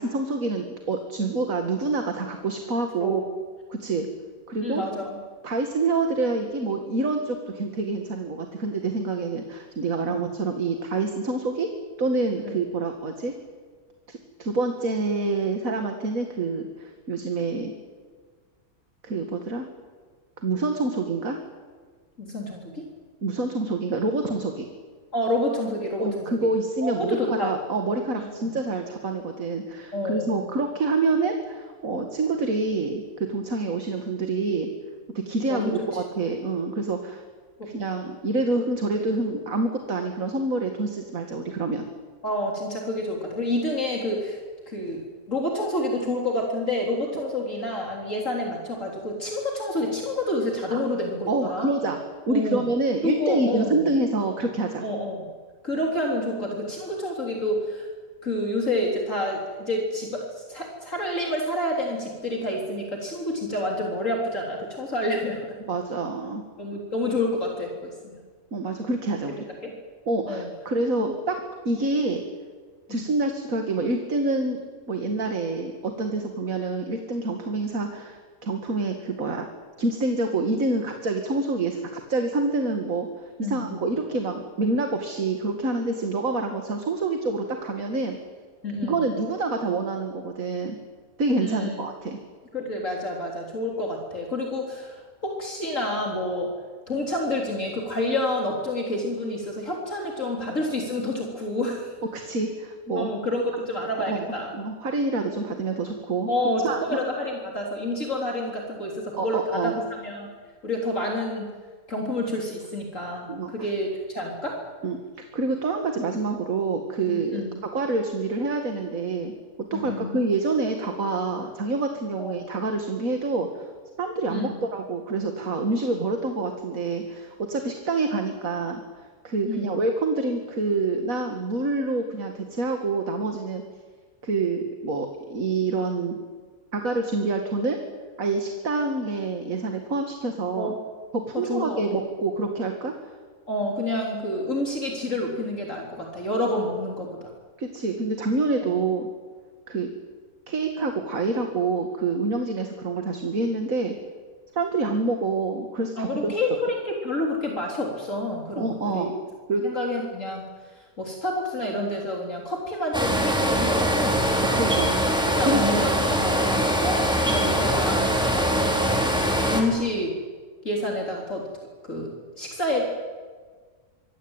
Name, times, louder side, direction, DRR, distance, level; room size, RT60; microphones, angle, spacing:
voice 1, 0.0-3.2 3.7-4.1 4.5-4.8 5.4-11.7 12.0-13.4 14.1-17.7 19.0-19.7 20.4-21.4 23.2-24.7 26.0-34.7 35.1-37.2 37.7-41.9 50.7-50.8 51.3-54.9 65.6-66.4 68.5-69.4 70.1-72.2 72.9-74.6 74.9-79.5 79.8-88.2 88.8-90.8 91.2-92.2 102.1-103.1 104.1-104.2 104.5-106.3 106.6-106.8 109.2-109.7 113.3-113.7 114.8-115.0 115.3-119.3 119.7-123.7 124.0-133.6 134.2-136.2 136.7-137.8 138.2-140.7 141.1-143.1 147.6-149.1 149.7-149.9 150.5-154.0 154.5-156.4 158.6-159.1 159.5-159.7 164.5-165.0 165.5-165.6, right 3 dB, 60° right, 4 dB, 2.5 m, -27 dB
voice 2, 4.6-5.2 10.1-10.3 12.4-12.6 22.2-22.9 25.1-26.5 26.8-27.6 28.1-28.5 29.9-30.5 35.5-35.9 37.6-37.7 42.2-44.4 44.7-51.7 52.3-52.7 53.0-53.8 54.8-55.3 55.6-57.9 58.2-65.4 66.6-68.2 69.6-69.7 70.3-70.5 71.0-71.1 72.9-73.0 83.4-83.9 88.6-89.0 91.4-91.8 92.5-96.5 96.9-101.9 103.0-104.5 106.3-110.3 110.6-111.5 111.9-114.6 117.1-117.6 119.7-120.2 122.2-122.3 124.3-124.5 129.4-129.8 140.6-140.7 141.3-141.8 143.5-147.3 148.6-148.7 156.0-159.1 159.6-160.5 160.7-164.2 165.3-167.0 167.3-168.6 169.5-170.2 170.6-171.5 171.8-172.1 172.4-172.8, left 1 dB, 55° left, -1 dB, 4.0 m, -28 dB
sound 1, 162.9-169.6, equal, 5° right, 4.3 m, -23 dB
25.5 x 24.0 x 9.0 m, 1.5 s
omnidirectional pair, 1.7 m